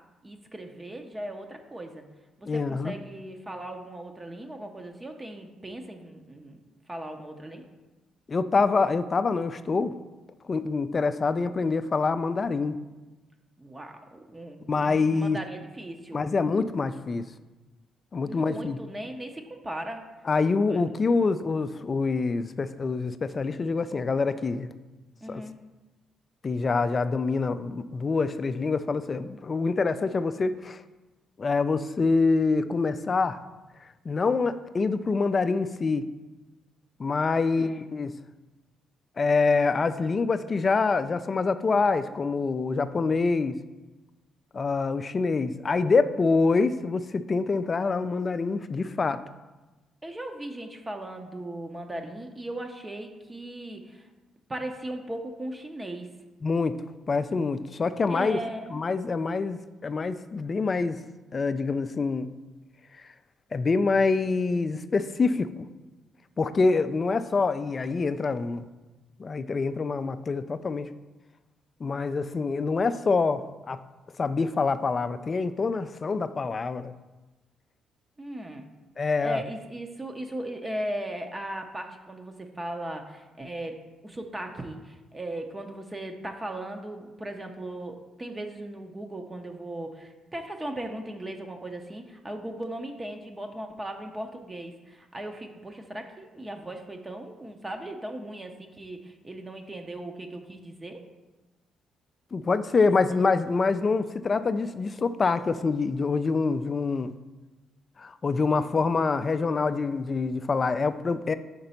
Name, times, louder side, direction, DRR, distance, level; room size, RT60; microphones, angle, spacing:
voice 1, 0.2-2.0 2.4-6.6 6.9-7.7 13.6-16.2 18.2-20.1 20.7-20.8 25.2-25.6 37.5-37.8 50.0-54.1 54.5-56.1 58.1-58.8 78.2-78.7 79.2-101.0, right 1 dB, 20° right, 4 dB, 0.7 m, -38 dB
voice 2, 2.5-2.9 8.3-9.9 10.5-12.8 14.7-15.4 16.1-17.2 18.1-18.8 20.3-24.7 25.3-25.4 26.4-30.8 31.4-33.4 34.1-36.0 37.0-38.1 39.2-43.6 44.5-49.2 56.4-56.8 57.1-58.4 58.7-61.0 61.3-62.3 63.5-65.6 66.4-68.7 69.2-70.9 71.8-73.8 74.2-76.9 79.0-79.4 102.3-107.1 108.0-111.4, left 4 dB, 35° left, 12 dB, 0.3 m, -26 dB
5.2 x 3.9 x 5.6 m, 1.1 s
cardioid pair, 90°, 0 cm